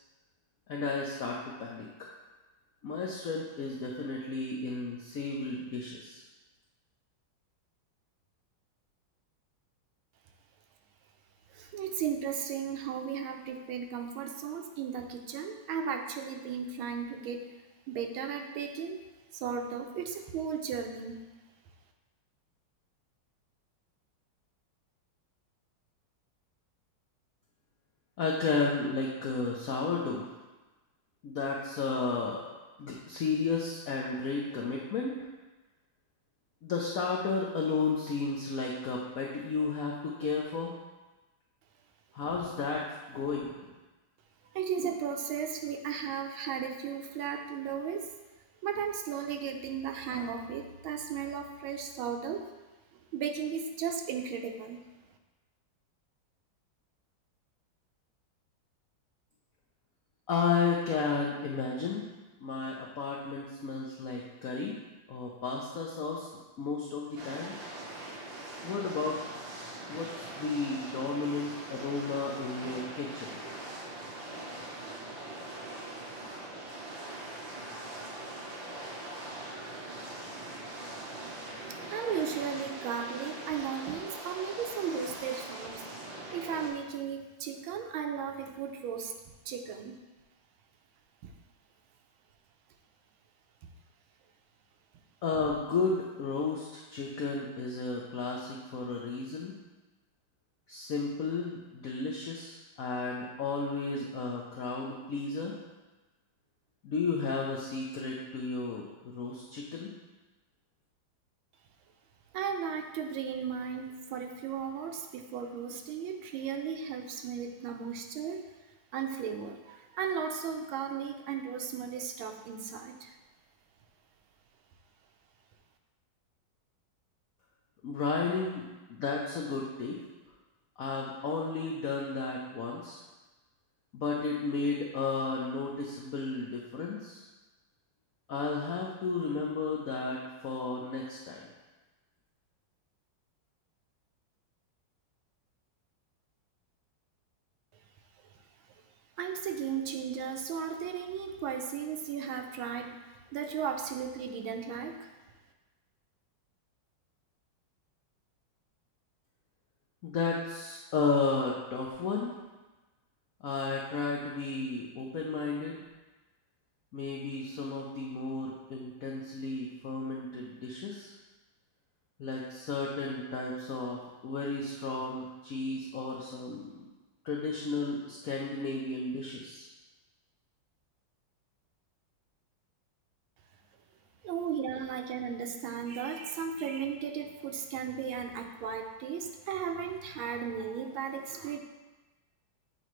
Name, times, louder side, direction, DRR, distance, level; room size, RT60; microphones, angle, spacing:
voice 1, 0.7-2.1 2.8-6.2 28.2-30.3 31.2-32.4 32.8-35.2 36.6-40.7 42.1-43.6 60.3-62.1 62.4-64.8 65.1-66.3 66.6-67.6 68.6-69.3 69.9-73.4 95.2-99.5 100.7-105.5 106.8-109.9 127.8-130.0 130.8-133.0 133.9-137.2 138.3-141.4 160.0-162.3 163.4-165.8 166.9-171.1 172.2-176.9 177.2-179.6, left 4 dB, 75° left, -2 dB, 0.8 m, -33 dB
voice 2, 11.5-17.5 17.9-19.0 19.3-21.2 44.5-48.1 48.6-52.4 53.1-54.8 81.7-85.8 86.3-89.1 89.4-90.0 91.2-91.3 112.3-118.5 118.9-123.2 148.2-148.3 148.7-148.8 149.2-155.1 184.2-191.6, right 7 dB, 85° right, 4 dB, 1.4 m, -35 dB
sound 1, 67.2-86.7, right 1 dB, 65° right, 1.8 m, -42 dB
7.8 x 4.2 x 3.1 m, 1.1 s
omnidirectional pair, 2.2 m